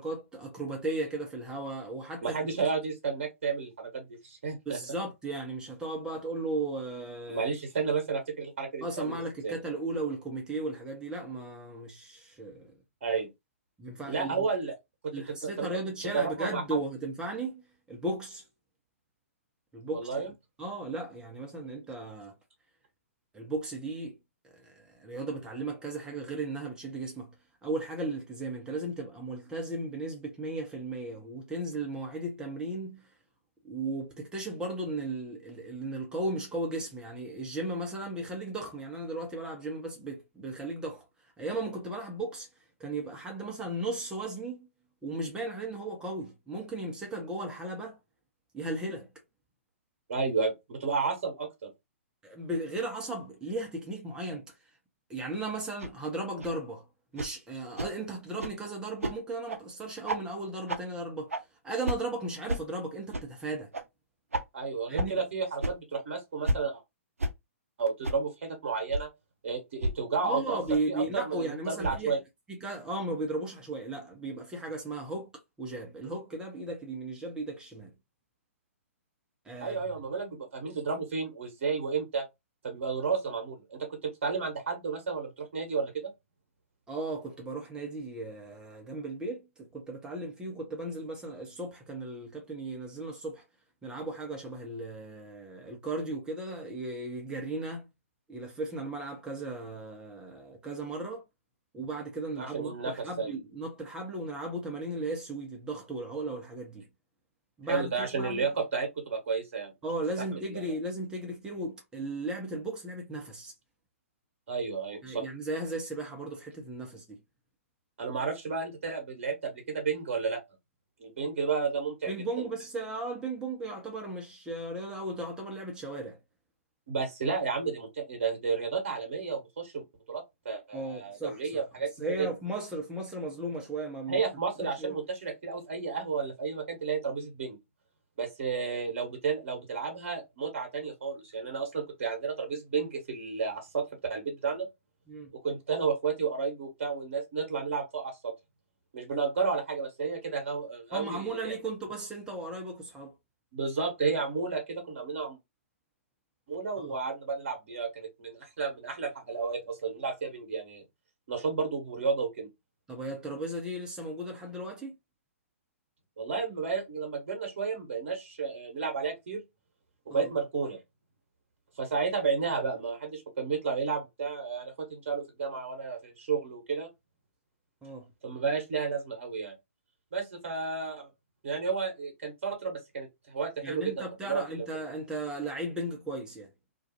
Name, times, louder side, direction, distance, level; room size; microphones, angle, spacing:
voice 1, 0.0-2.4 4.7-7.5 8.8-12.7 13.8-14.5 15.1-17.6 17.9-18.4 19.7-20.1 20.6-22.3 23.3-24.2 24.5-27.3 27.6-33.0 33.6-41.0 41.4-42.5 42.8-44.7 45.0-48.0 48.5-49.1 52.2-54.4 55.1-56.8 57.1-61.3 61.6-63.7 64.9-65.2 70.2-72.1 72.6-75.3 75.6-77.9 79.5-80.0 86.9-89.5 89.7-93.4 93.8-97.9 98.3-101.2 101.7-106.8 107.6-108.5 109.8-113.5 115.0-117.2 122.1-126.2 130.7-131.6 132.0-134.2 134.6-134.9 145.1-145.3 150.9-153.1 156.8-156.9 162.9-164.9 170.1-170.3 177.8-178.1 183.6-186.5, right 2 dB, 10° right, 0.8 m, -36 dB
voice 2, 2.2-4.8 7.3-9.5 13.0-13.3 14.1-14.7 15.0-15.1 15.6-15.7 16.1-16.8 19.9-20.3 50.1-51.7 64.5-66.8 67.8-69.1 69.4-70.6 70.9-72.2 79.6-82.2 82.6-86.1 102.4-102.9 103.2-103.4 107.7-109.7 110.3-110.7 114.5-115.2 118.0-120.4 121.0-122.5 126.9-129.8 130.1-131.9 132.2-132.3 134.1-137.6 138.2-143.8 144.1-144.7 145.4-148.3 148.9-151.5 153.5-155.4 156.5-160.8 161.3-162.5 166.2-169.4 170.1-170.8 171.8-176.9 178.2-179.5 180.1-181.1 181.4-184.7, right 5 dB, 55° right, 1.1 m, -32 dB
swooshes and swishes, 55.8-55.9 56.4-56.5 57.2-57.3 57.8-57.9 58.4-58.5 59.0-59.1 59.5-59.6 60.1-60.2 60.7-60.8 61.3-61.4 61.8-62.0 62.5-62.6 63.1-63.2 63.7-63.8 64.3-64.4 65.0-65.1 65.6-65.7 66.4-66.6 67.2-67.3 68.0-68.1 68.9-69.0 69.8-69.9 70.7-70.8 71.8-72.0, right 1 dB, 80° right, 0.5 m, -30 dB
2.5 x 2.3 x 2.8 m
figure-of-eight pair, 120°, 8 cm